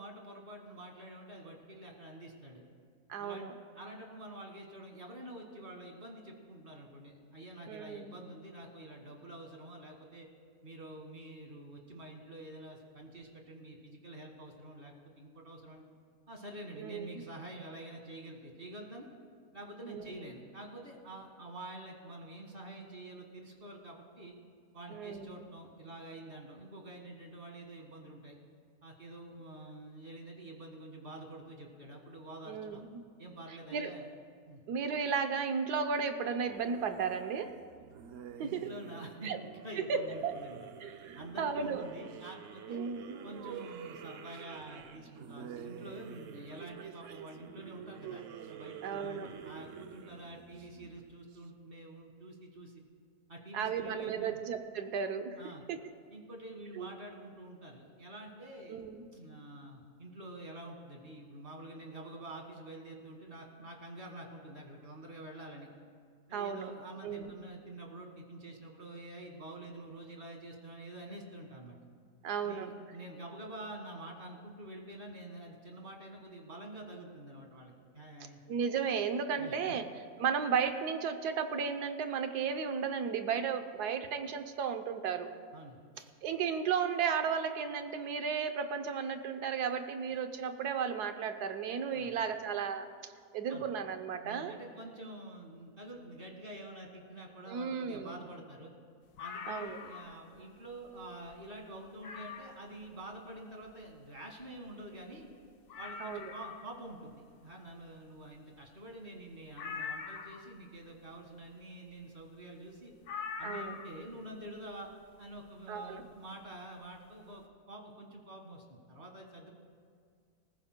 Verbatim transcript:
మాట పొరపాటున మాట్లాడామంటే అది పట్టుకెళ్ళి అక్కడ అందిస్తాడు. అవును. అలాంటప్పుడు మనం వాళ్ళకి చూడడం ఎవరైనా వచ్చి వాళ్ళ ఇబ్బంది చెప్పుకుంటున్నారు అనుకోండి, అయ్యా నాకు ఇలా ఇబ్బంది ఉంది, నాకు ఇలా డబ్బులు అవసరమో, లేకపోతే మీరు మీరు వచ్చి మా ఇంట్లో ఏదైనా పని చేసి పెట్టండి, మీ ఫిజికల్ హెల్ప్ అవసరం, లేకపోతే ఇంకోటి అవసరం అంటే సరేనండి నేను మీకు సహాయం ఎలాగైనా చేయగలిగితే చేయగలుగుతాను, లేకపోతే నేను చేయలేను. కాకపోతే వాళ్ళకి మనం ఏం సహాయం చేయాలో తెలుసుకోవాలి కాబట్టి వాళ్ళని కేసు చూడటం ఇలాగ అయింది అంటాం. ఇంకొక ఆయన ఏంటంటే వాళ్ళు ఏదో ఇబ్బందులు ఉంటాయి, నాకేదో జరిగిందంటే ఇబ్బంది కొంచెం బాధపడుతూ చెప్తాడు, అప్పుడు ఓదార్చడం ఏం పర్లేదు. మీరు ఇలాగా ఇంట్లో కూడా ఎప్పుడన్నా ఇబ్బంది పడ్డారండి? ఇంట్లో అందరికీ ఉంది, కాకపోతే కొంచెం సరదాగా తీసుకుంటాం. ఇంట్లో ఎలా అంటే పాపం వాళ్ళ ఇంట్లోనే ఉంటాం కదా, బయట కూర్చుంటారా టీవీ సీరియల్స్ చూస్తుంటే చూసి చూసి ఆ టీవీ మన మీద వచ్చి చెప్తుంటారు. ఇంకోటి వీళ్ళు మాట్లాడుకుంటూ ఉంటారు. ఎలా అంటే ఇంట్లో ఎలా ఉంటుందండి, ఇప్పుడు మామూలుగా నేను గబగబా ఆఫీస్ బయలుదేరుతుంటే నాకు నా కంగారు నాకు ఉంటుంది అక్కడికి తొందరగా వెళ్ళాలని. ఏదో అన్నం తింటున్న తిన్నప్పుడు టిఫిన్ చేసినప్పుడు ఏ బాగోలేదు నువ్వు రోజు ఇలా చేస్తున్నావు ఏదో అనేస్తూ ఉంటాను అన్నమాట. నేను గబగబా నా మాట అనుకుంటూ వెళ్ళిపోయినా నేను అది చిన్న మాట అయినా కొద్దిగా బలంగా తగులుతుంది అనమాట వాళ్ళకి. నిజమే. ఎందుకంటే మనం బయట నుంచి వచ్చేటప్పుడు ఏంటంటే మనకి ఏవి ఉండదండి. బయట బయట టెన్షన్స్ తో ఉంటుంటారు. ఇంక ఇంట్లో ఉండే ఆడవాళ్ళకి ఏంటంటే మీరే ప్రపంచం అన్నట్టు ఉంటారు కాబట్టి మీరు వచ్చినప్పుడే వాళ్ళు మాట్లాడతారు. నేను ఇలాగ చాలా ఎదుర్కొన్నాను అనమాట. కొంచెం తగులుతుంది గట్టిగా ఏమైనా తిట్టినా కూడా బాధపడతారు. ఇంట్లో ఇలాంటివి అవుతూ ఉంటాయంటే అది బాధపడిన తర్వాత ద్వేషం ఏమి ఉండదు కానీ వాళ్ళకి కోపం ఉంటుంది. నన్ను నువ్వు ఇంత కష్టపడి నేను ఇన్ని వంటలు చేసి నీకు ఏదో కావాల్సిన అన్ని నేను సౌకర్యాలు చూసి అంటే నువ్వు నన్ను తిడదావా అని ఒక మాట మాటతో కోపం కొంచెం కోపం వస్తుంది. తర్వాత అది చదువు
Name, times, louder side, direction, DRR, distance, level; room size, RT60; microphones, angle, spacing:
voice 1, 0.0-2.7 3.2-10.3 10.6-15.8 16.3-19.1 19.5-24.3 24.7-28.4 28.8-32.8 33.2-34.1 34.5-34.6 38.4-39.3 39.6-40.7 41.2-42.8 43.2-52.8 53.3-54.4 55.4-55.6 56.1-58.8 59.1-65.7 66.3-71.8 72.4-78.4 79.4-79.6 85.5-86.1 91.9-92.2 93.5-93.7 94.2-98.7 99.2-105.3 105.8-112.9 113.4-114.9 115.2-119.5, right 1 dB, 35° right, 1 dB, 1.9 m, -47 dB
voice 2, 3.1-3.5 7.7-8.1 16.8-17.1 19.9-20.1 24.9-25.4 32.5-33.0 33.7-33.9 34.7-37.5 38.4-38.7 39.2-39.4 39.9-40.4 40.8-41.8 42.7-43.0 48.8-49.3 53.5-55.4 55.7-55.8 56.7-56.9 58.7-59.0 66.3-66.7 67.0-67.3 72.2-72.7 78.5-79.9 80.2-85.3 86.2-92.9 93.3-94.5 97.5-98.1 99.5-99.8 106.0-106.3 113.4-113.7 115.7-116.1, right 6 dB, 80° right, 8 dB, 1.4 m, -34 dB
sound 1, 36.5-51.4, right 8 dB, 65° right, 0.9 m, -48 dB
sound 2, 99.1-100.2 100.7-100.8 101.3-101.4 102.0-102.6 104.4-104.5 104.7-104.8 105.2-105.3 105.7-106.8 109.6-110.5 113.1-114.1 115.4-115.5, left 6 dB, 65° left, 1.2 m, -42 dB
24.5 x 14.5 x 2.2 m, 2.1 s
omnidirectional pair, 1.7 m